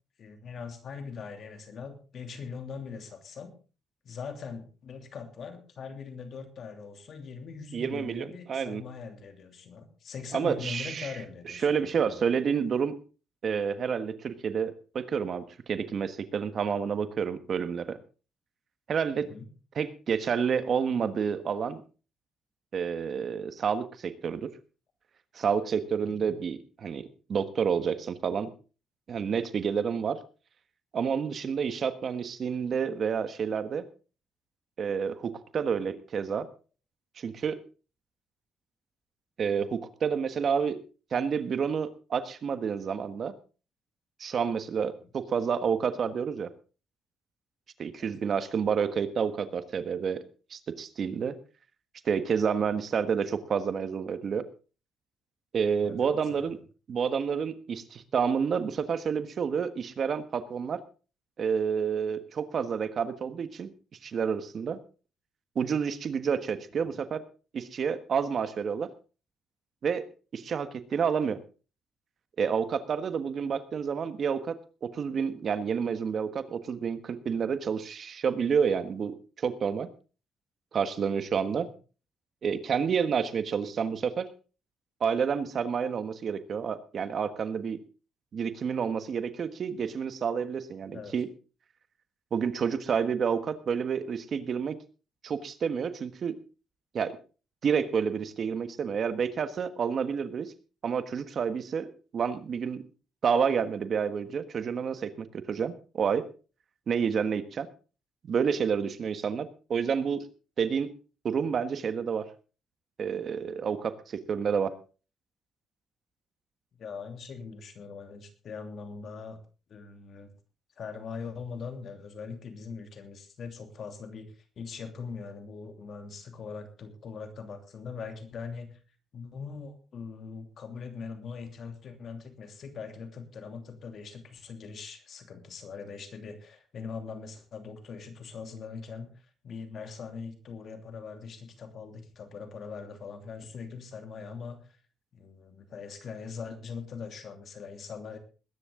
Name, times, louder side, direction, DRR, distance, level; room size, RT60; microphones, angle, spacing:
voice 1, 0.2-3.5 4.0-12.2 19.2-19.5 26.1-26.4 48.0-48.1 52.7-52.8 55.8-56.6 66.9-67.0 81.5-81.6 90.9-91.2 116.7-119.4 119.7-120.3 120.8-128.8 129.1-139.1 139.4-144.8 145.1-148.2, left 5 dB, 60° left, 6 dB, 2.9 m, -41 dB
voice 2, 7.7-8.8 10.3-11.1 11.5-13.0 13.4-18.0 18.9-19.3 19.7-21.8 22.7-24.5 25.3-28.5 29.1-30.2 30.9-33.8 34.8-36.5 37.2-37.6 39.4-40.8 41.1-43.3 44.2-46.5 47.8-51.4 52.0-54.5 55.5-56.6 56.9-60.8 61.4-63.7 64.0-64.8 65.5-67.2 67.5-68.9 69.8-70.1 70.3-71.4 72.4-79.9 80.7-81.7 82.4-84.3 85.0-87.8 88.3-91.3 92.3-94.8 95.2-96.4 96.9-97.2 97.6-100.5 100.8-102.8 103.2-106.3 106.9-107.7 108.3-110.3 110.6-110.9 111.2-112.3 113.0-114.7, right 6 dB, 55° right, 11 dB, 1.4 m, -29 dB
20.5 x 10.0 x 3.8 m, 0.36 s
cardioid pair, 90°, 0 cm